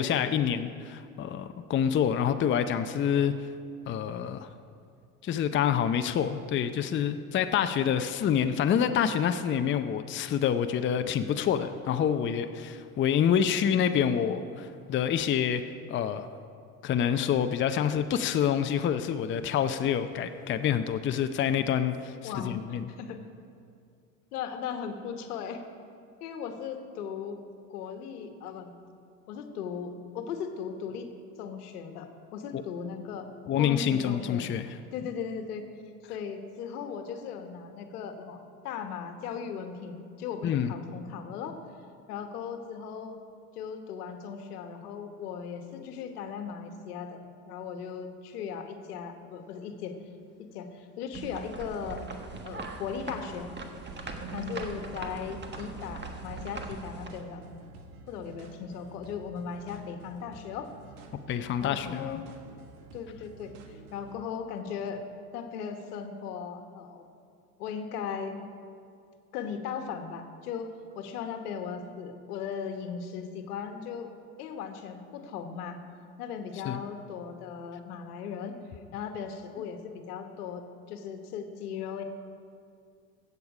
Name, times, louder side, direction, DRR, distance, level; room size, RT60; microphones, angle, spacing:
voice 1, 0.0-3.5 3.9-4.5 5.2-15.6 15.9-16.3 16.8-22.8 32.5-32.6 33.5-34.8 40.4-40.7 54.4-54.5 61.3-62.2 76.6-76.8, left 8 dB, 25° left, 9 dB, 0.6 m, -27 dB
voice 2, 22.2-22.6 23.0-23.2 24.3-25.6 26.2-27.4 27.7-28.7 29.3-31.1 31.4-33.3 33.6-34.5 34.9-35.6 36.1-41.6 42.1-43.2 43.5-49.9 50.4-52.0 52.4-53.5 54.3-57.5 58.1-60.7 61.6-62.2 62.9-65.0 65.3-67.1 67.6-68.4 69.3-74.1 74.4-75.8 76.2-78.6 78.9-82.0, left 7 dB, 75° left, 7 dB, 1.3 m, -37 dB
sound 1, 51.1-57.1, right 3 dB, 25° right, 1.5 m, -40 dB
sound 2, 53.9-64.2, right 3 dB, 70° right, 1.6 m, -50 dB
15.0 x 8.2 x 4.9 m, 2.3 s
hypercardioid pair, 80°, 46 cm